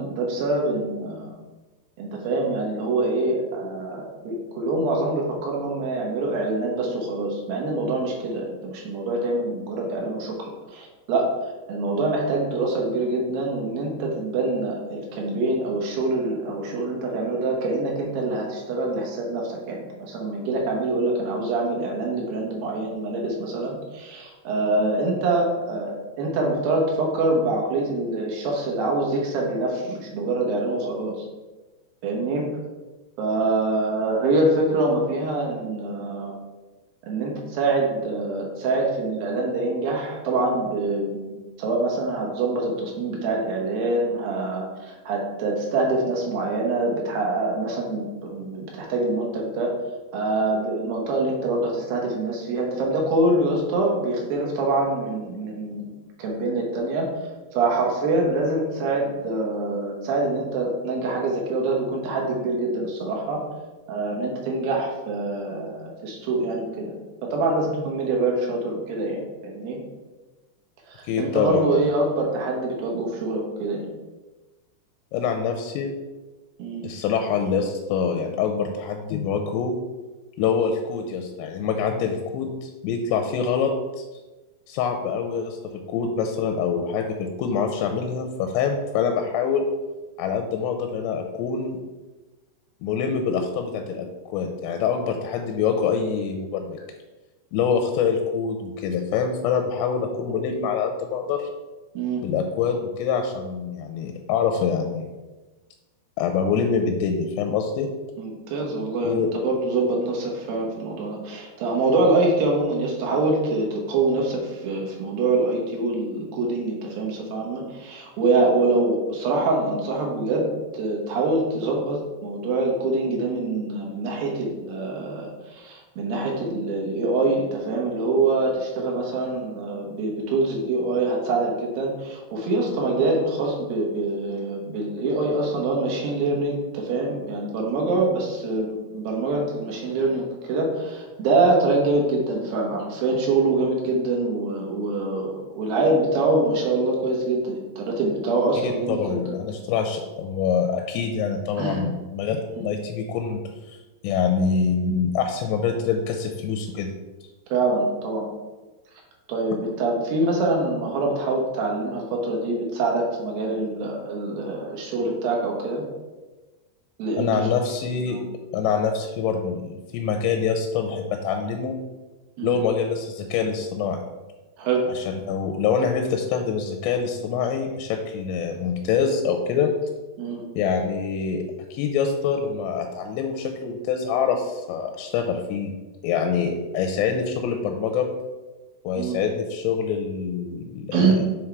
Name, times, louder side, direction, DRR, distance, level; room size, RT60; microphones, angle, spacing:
voice 1, 0.0-1.3 2.0-11.3 11.7-31.1 32.0-32.4 33.2-36.3 37.0-49.7 50.1-55.9 56.2-57.1 57.5-63.4 63.9-67.0 67.3-69.8 70.9-73.9 76.6-76.9 101.9-102.2 108.2-120.5 120.7-149.3 151.6-151.8 152.5-152.7 157.5-158.3 159.3-165.8 167.0-167.5 168.0-168.2 172.4-172.6 174.6-174.8 180.2-180.4 189.0-189.2 190.9-191.3, right 2 dB, 65° right, -1 dB, 2.8 m, -25 dB
voice 2, 71.0-71.8 75.1-75.9 76.8-79.7 80.4-83.7 84.0-84.1 84.7-85.6 85.9-89.7 90.2-91.8 92.8-96.8 97.5-101.5 102.2-105.2 106.2-107.9 109.0-109.3 148.6-153.4 154.0-156.9 167.2-168.2 168.5-171.8 172.4-174.0 175.0-179.7 180.6-181.4 181.7-185.7 186.0-188.1 188.8-191.1, left 6 dB, 85° left, 5 dB, 2.7 m, -25 dB
7.7 x 3.7 x 4.6 m, 1.2 s
omnidirectional pair, 4.9 m